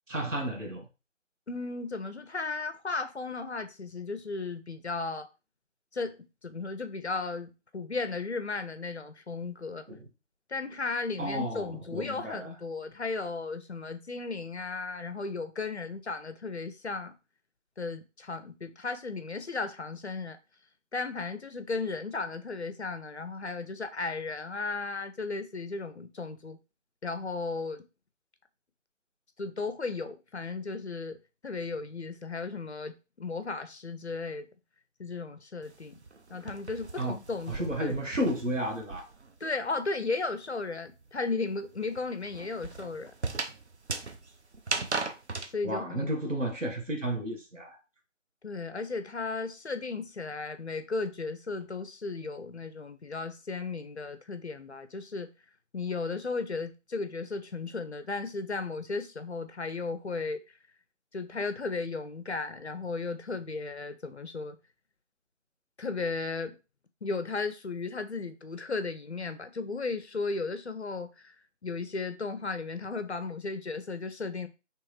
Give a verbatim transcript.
憨憨的这种。嗯，怎么说，它画风的话其实就是比较这怎么说，就比较普遍的日漫的那种风格。但它里面种哦，族有我明白了。很多，它有什么精灵啊，然后有跟人长得特别像的长比它是里面是叫长生人，但反正就是跟人长得特别像的，然后还有就是矮人啊，就类似于这种种族，然后就都会有，反正就是特别有意思，还有什么魔法师之类的，就这种设定，然后他们就是不同啊，种族的。是不是还有什么兽族呀，对吧？对，哦，对，也有兽人，它里迷迷宫里面也有兽人，所以就哇，那很这部动漫确实非常有意思呀。对，而且它设定起来每个角色都是有那种比较鲜明的特点吧，就是你有的时候会觉得这个角色蠢蠢的，但是在某些时候他又会就他又特别勇敢，然后又特别怎么说，特别有他属于他自己独特的一面吧，就不会说有的时候有一些动画里面他会把某些角色就设定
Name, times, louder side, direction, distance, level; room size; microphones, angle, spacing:
voice 1, 0.1-0.8 9.9-10.1 11.2-12.5 37.0-37.1 37.5-39.1 45.6-47.8, right 1 dB, 80° right, 1.6 m, -32 dB
voice 2, 1.5-5.3 5.9-6.1 6.4-9.9 10.5-17.1 17.8-20.4 20.9-26.6 27.0-27.8 29.4-31.2 31.4-34.5 35.0-36.0 36.3-37.9 39.4-43.1 45.5-46.0 48.4-55.3 55.7-60.4 61.1-64.6 65.8-66.6 67.0-71.3 71.6-74.5, left 3 dB, 60° left, 0.6 m, -35 dB
sound 1, 35.6-39.4 39.6-45.5, right 3 dB, 60° right, 0.6 m, -38 dB
3.6 x 2.9 x 3.0 m
figure-of-eight pair, 175°, 37 cm